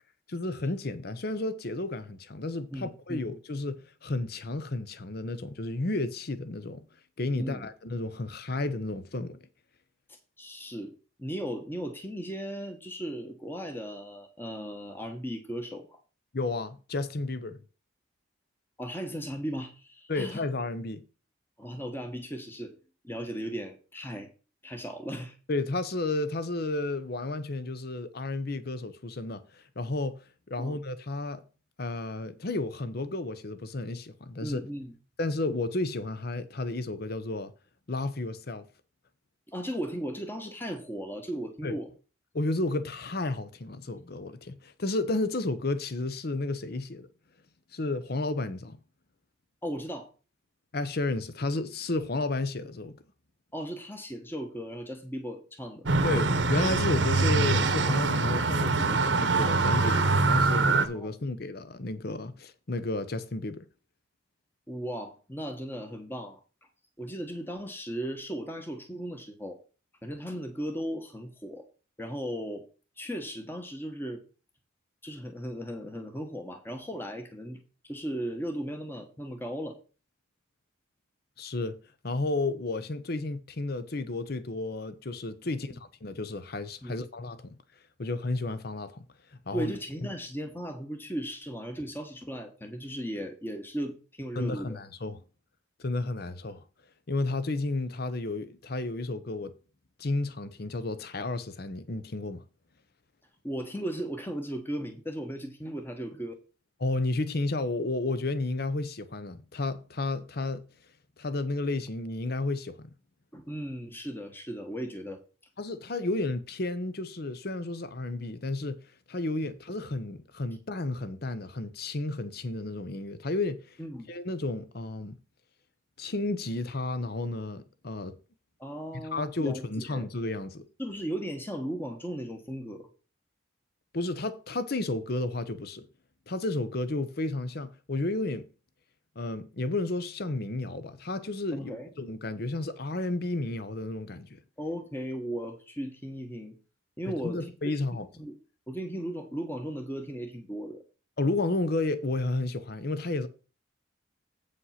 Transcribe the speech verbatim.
就是很简单，虽然说节奏感很强，但是它不会有嗯嗯就是很强很强的那种，就是乐器的那种给你带来嗯，的那种很嗨的那种氛围。是你有你有听一些就是国外的呃 R and B 歌手吗？有啊，Justin Bieber，哦，他也算是 R and B 吗？对，他也是 R and B，哇，那我对 R and B 确实是了解的有点太太少了。对，他是他是完完全全就是 R and B 歌手出身的，然后然后呢，他呃他有很多歌我其实不是很喜欢，但是嗯嗯，但是我最喜欢他他的一首歌叫做《Love Yourself》。啊，这个我听过，这个当时太火了，这个我听对，过。我觉得这首歌太好听了，这首歌我的天！但是但是这首歌其实是那个谁写的，是黄老板，你知道 哦，我知道，，Ed Sheeran，他是是黄老板写的这首歌。哦，是他写的这首歌，然后 Justin Bieber 唱的。对，原来这首歌是是黄老板他放在自己的那个专辑里面，当时把这首歌送给了那个那个 Justin Bieber。哇，那真的很棒。我记得就是当时是我大概是我初中的时候，反正他们的歌都很火，然后确实当时就是就是很很很很很火嘛，然后后来可能就是热度没有那么那么高了。是，然后我现最近听的最多最多就是最经常听的就是还是还是嗯，方大同，我就很喜欢方大同。然后对，呢，就前一段时间方大同不是去世嘛，然后这个消息出来，反正就是也也是挺有真的很热度的。难受，真的很难受，因为他最近他的有他有一首歌我经常听，叫做《才二十三》，你你听过吗？我听过这，我看过这首歌名，但是我没有去听过他这首歌。哦，你去听一下，我我我觉得你应该会喜欢的，他他他他的那个类型你应该会喜欢的。嗯，是的，是的，我也觉得。他是他有点偏，就是虽然说是 R and B，但是他有点他是很很淡很淡的，很轻很轻的那种音乐，他有点嗯，偏那种嗯轻吉他，然后呢呃吉他哦，就了解，纯唱这个样子。是不是有点像卢广仲那种风格？不是他他这首歌的话就不是，他这首歌就非常像，我觉得有点嗯、也不能说像民谣吧，他就是有一 OK 种感觉像是 R and B 民谣的那种感觉。OK，我去听一听，因为对，真的我听非常好听。我最近听卢广卢广仲的歌听的也挺多的。哦，卢广仲的歌也我也很喜欢，因为他也是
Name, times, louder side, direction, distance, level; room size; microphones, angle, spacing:
voice 1, 0.3-6.9 7.2-9.4 16.3-17.6 20.1-21.0 25.5-30.2 30.5-31.4 31.8-34.6 35.2-37.5 37.9-38.7 41.6-41.7 42.3-47.1 47.7-48.8 50.7-53.0 56.0-63.6 81.4-81.8 82.0-87.6 88.0-89.0 89.5-89.7 94.4-95.2 95.8-96.6 97.1-99.5 100.0-102.4 106.8-110.6 111.2-112.9 115.6-118.8 119.1-123.6 124.1-125.2 126.0-128.2 129.1-130.6 133.9-135.9 136.3-138.5 139.2-144.4 147.2-148.1 151.2-153.3, left 2 dB, 50° left, 0.8 m, -32 dB
voice 2, 2.7-3.2 7.3-7.6 10.4-10.9 11.2-16.0 18.8-20.4 21.6-22.7 23.0-24.3 24.6-25.4 30.6-30.8 34.4-34.9 39.5-41.9 49.6-50.1 53.5-56.1 60.9-61.1 64.7-66.4 67.0-69.6 70.0-71.6 72.0-72.6 73.0-74.2 75.0-77.6 77.9-79.8 85.6-85.7 86.8-87.0 89.5-94.8 103.4-106.3 113.3-115.2 119.4-119.5 123.8-124.1 128.6-130.1 130.8-132.9 141.5-141.9 144.6-146.6 147.0-147.5 147.9-148.3 148.7-150.8, equal, 10° left, 1.1 m, -36 dB
sound 1, 55.8-60.9, right 3 dB, 65° right, 1.0 m, -24 dB
8.2 x 5.3 x 5.7 m
head